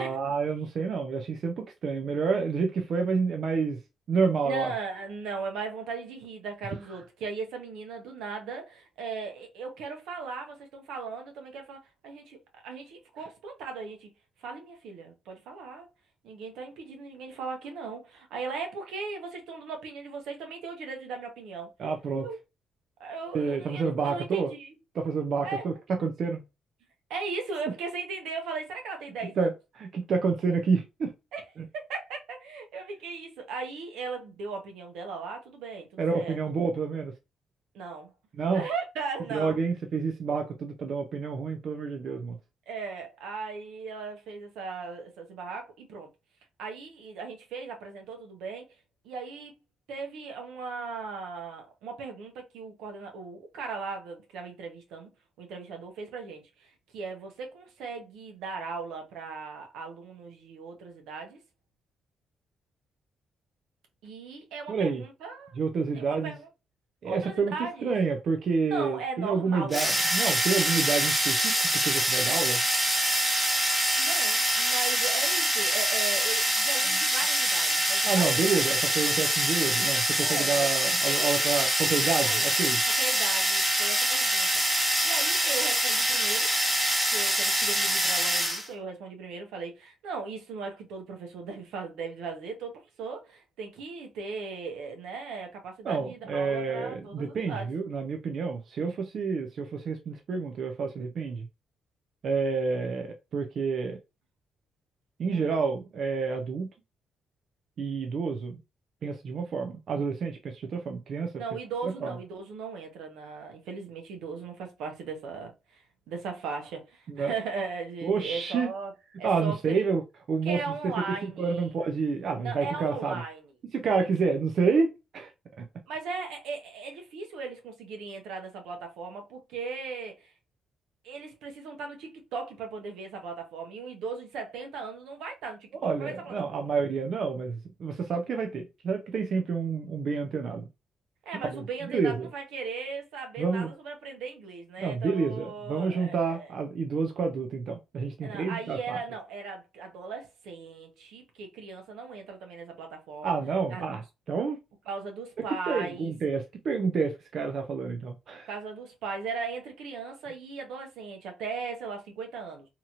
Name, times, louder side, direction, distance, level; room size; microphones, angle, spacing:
voice 1, 0.0-3.8 4.1-4.7 21.8-22.3 23.3-24.5 25.0-26.4 29.4-31.1 31.6-31.7 36.0-37.1 38.4-38.6 39.3-42.4 64.7-65.0 65.6-66.3 67.0-71.6 71.8-72.6 78.1-82.8 95.8-101.5 102.2-104.0 105.2-106.7 107.8-108.6 109.0-111.3 112.0-112.1 117.2-117.3 118.0-118.7 119.2-120.0 120.3-120.7 121.2-123.2 123.7-125.3 125.6-125.7 135.8-140.7 141.9-142.3 143.4-143.7 144.8-149.0 153.2-154.0 154.3-154.6 155.7-158.5, right 5 dB, 65° right, 0.5 m, -29 dB
voice 2, 4.4-14.1 14.4-15.9 16.2-21.7 22.2-22.4 23.0-24.7 25.4-25.7 27.1-29.5 31.3-31.5 31.7-36.4 37.7-38.1 38.5-39.6 42.7-46.1 46.6-48.7 49.0-49.6 49.9-55.1 55.4-61.4 64.0-65.6 65.9-66.5 67.0-68.0 68.7-69.8 74.0-78.6 80.2-80.8 82.2-82.5 82.9-86.5 87.1-97.7 105.3-105.6 111.3-118.9 119.2-119.9 120.4-121.7 122.4-123.4 123.9-124.1 125.9-130.3 131.0-136.7 141.2-146.5 148.2-153.3 153.7-153.9 154.9-156.1 158.5-162.7, right 4 dB, 85° right, 0.8 m, -38 dB
sound 1, 69.7-88.7, right 1 dB, 20° right, 1.3 m, -25 dB
2.8 x 2.8 x 2.4 m
cardioid pair, 70°, 0 cm